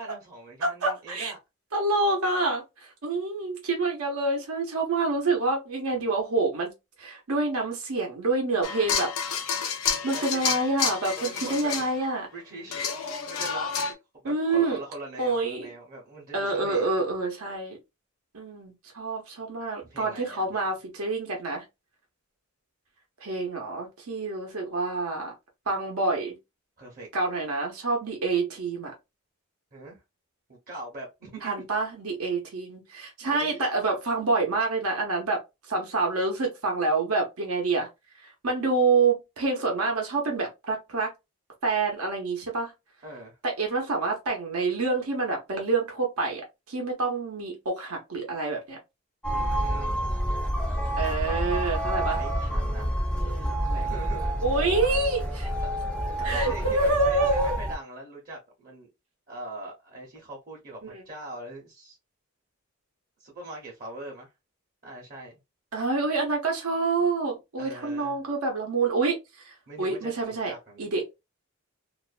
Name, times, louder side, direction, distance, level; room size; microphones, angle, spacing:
voice 1, 0.0-1.4 10.1-10.6 11.1-11.7 12.3-12.8 13.3-14.0 14.2-16.9 19.8-20.7 26.8-27.1 29.7-30.0 30.5-31.6 33.2-33.7 43.0-43.4 49.3-50.0 52.0-52.9 53.8-54.3 55.6-55.8 56.2-58.9 59.3-62.0 63.2-64.3 64.8-65.4 67.6-68.2 69.7-70.9, right 1 dB, 40° right, 0.7 m, -41 dB
voice 2, 0.6-1.3 1.7-6.7 7.0-9.1 10.0-12.3 14.2-14.8 15.2-15.7 16.3-17.8 18.3-21.6 23.2-25.3 25.7-26.4 27.1-28.9 31.4-35.4 35.7-37.9 38.4-41.1 41.6-42.7 43.4-46.4 46.7-48.8 51.0-52.2 53.2-53.8 54.4-55.5 56.2-57.5 60.8-61.0 65.7-69.2 69.4-70.5 70.8-71.0, right 3 dB, 80° right, 0.7 m, -27 dB
sound 1, 8.6-12.1 12.7-13.9, left 6 dB, 75° left, 0.5 m, -30 dB
sound 2, 49.2-57.7, right 1 dB, 5° left, 0.5 m, -28 dB
2.4 x 2.1 x 2.4 m
head